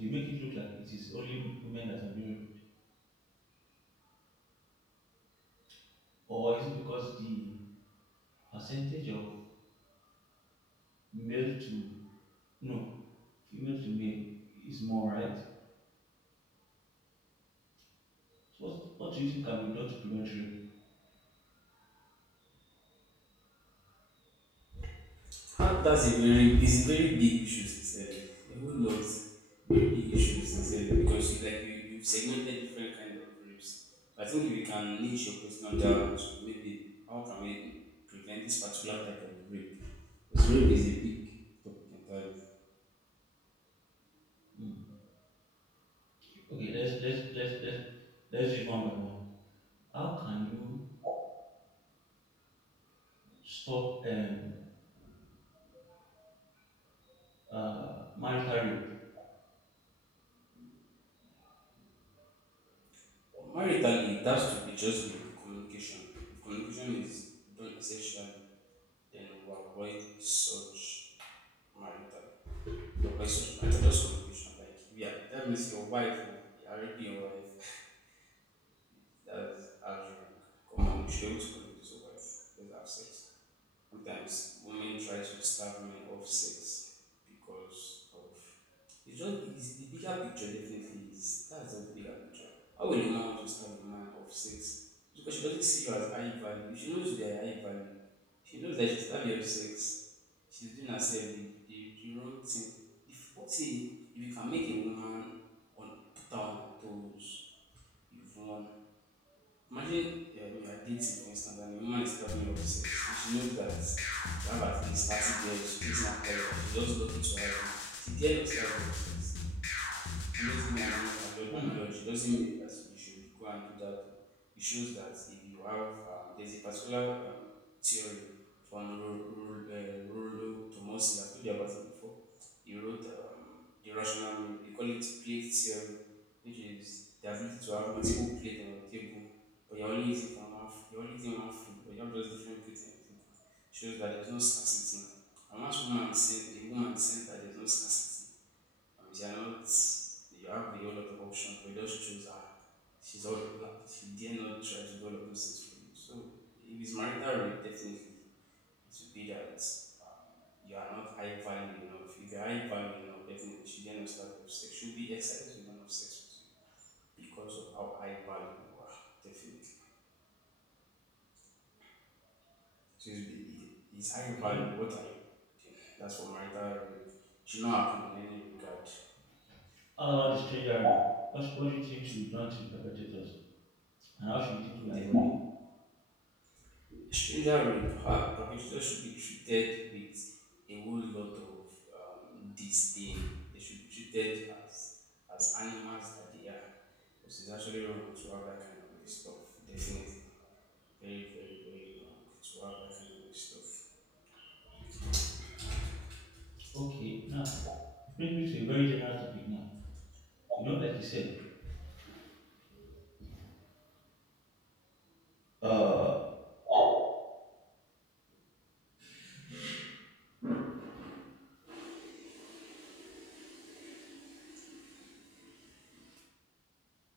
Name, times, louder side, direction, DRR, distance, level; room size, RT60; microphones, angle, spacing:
voice 1, 0.0-2.4 5.7-5.8 6.3-7.5 8.4-9.3 11.1-11.9 12.6-12.8 13.5-14.2 14.5-15.3 18.6-20.5 44.5-44.7 46.3-47.8 48.3-49.1 49.9-50.8 53.4-54.5 55.0-55.3 57.5-58.8 61.4-61.5 92.4-92.5 111.0-111.2 121.5-121.8 174.3-174.7 178.5-178.8 179.5-179.6 180.0-180.9 181.3-183.3 184.2-185.1 198.9-199.2 200.4-200.5 201.4-201.6 202.7-203.1 204.4-205.1 206.7-207.5 208.2-209.6 210.6-211.3 211.8-212.3 212.7-213.7 215.6-216.2, equal, 65° right, -10 dB, 1.4 m, -36 dB
voice 2, 25.3-29.2 29.6-33.7 34.2-36.8 37.1-37.8 38.1-39.9 40.3-41.1 41.6-42.3 51.0-51.1 55.7-55.8 60.6-60.7 63.3-67.2 67.6-68.4 69.1-71.3 71.7-77.8 79.3-80.3 80.7-82.2 82.6-83.2 83.9-86.8 87.5-88.5 89.1-92.5 92.8-94.7 95.1-97.9 98.4-99.9 100.5-102.7 103.1-103.8 104.1-105.3 105.8-105.9 106.3-107.4 108.1-108.7 109.7-113.9 114.4-119.3 120.4-124.0 124.6-127.5 127.8-128.3 128.7-132.1 132.7-135.9 136.4-137.0 137.2-139.2 139.7-142.9 143.7-145.1 145.5-148.2 149.0-150.0 150.3-152.5 153.0-156.3 156.6-158.1 158.9-159.7 160.0-160.2 160.6-166.2 167.2-169.0 169.2-169.6 171.8-171.9 173.0-175.1 175.6-177.0 177.5-179.0 180.8-181.0 184.8-185.2 186.9-190.2 190.7-191.6 191.9-193.3 193.5-194.9 195.3-196.7 197.2-199.4 199.7-200.1 201.0-202.2 202.5-203.8 204.7-206.1 206.3-206.4 207.5-207.7 211.7-211.8 216.6-217.0 219.0-220.0 220.4-221.4 221.6-226.2, equal, 25° right, -6 dB, 0.5 m, -36 dB
sound 1, 112.3-121.3, left 3 dB, 75° left, 0.4 m, -37 dB
4.0 x 2.9 x 2.3 m, 1.1 s
head